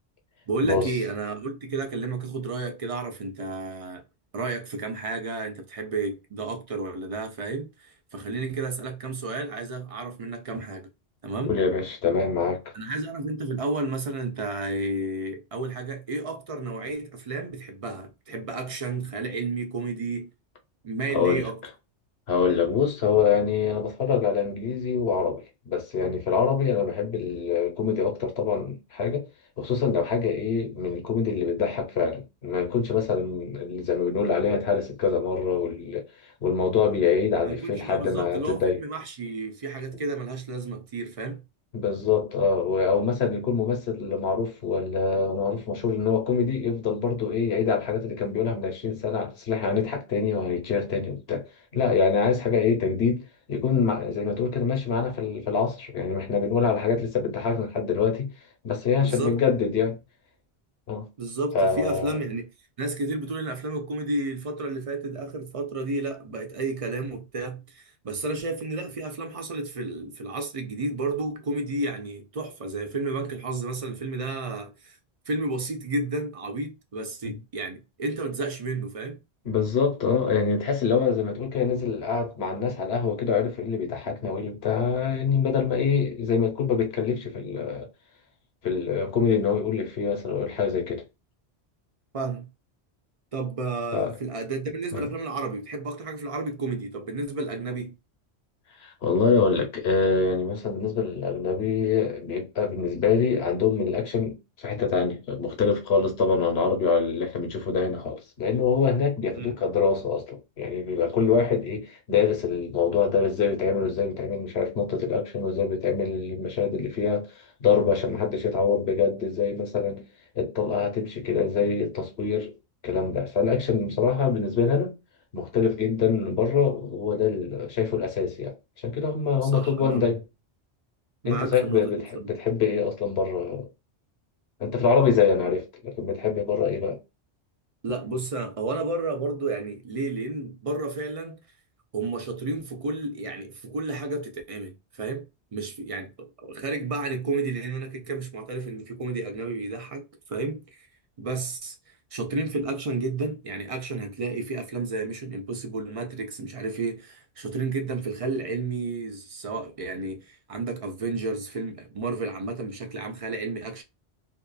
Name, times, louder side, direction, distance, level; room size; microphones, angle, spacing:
voice 1, 0.5-4.0 4.3-10.9 11.2-11.5 12.7-20.3 20.8-21.6 37.4-41.4 59.0-59.4 61.2-62.5 62.8-75.0 75.3-79.2 92.1-92.5 93.3-97.9 109.3-109.6 129.4-130.2 131.2-132.3 137.8-141.4 141.9-145.3 145.5-150.9 151.2-151.8 152.1-163.8, right 3 dB, 45° right, 0.5 m, -31 dB
voice 2, 11.5-12.6 21.1-21.5 22.3-29.3 29.6-36.0 36.4-38.8 39.9-40.0 41.7-51.4 51.7-53.2 53.5-58.3 58.6-60.0 60.9-61.1 61.5-62.1 77.2-77.4 79.4-87.9 88.6-91.0 93.9-94.2 94.9-95.1 98.8-117.3 117.6-120.0 120.3-122.5 122.8-124.9 125.3-128.5 128.8-130.2 131.3-133.7 134.6-137.0, left 6 dB, 70° left, 1.1 m, -25 dB
2.7 x 2.4 x 2.3 m
omnidirectional pair, 1.1 m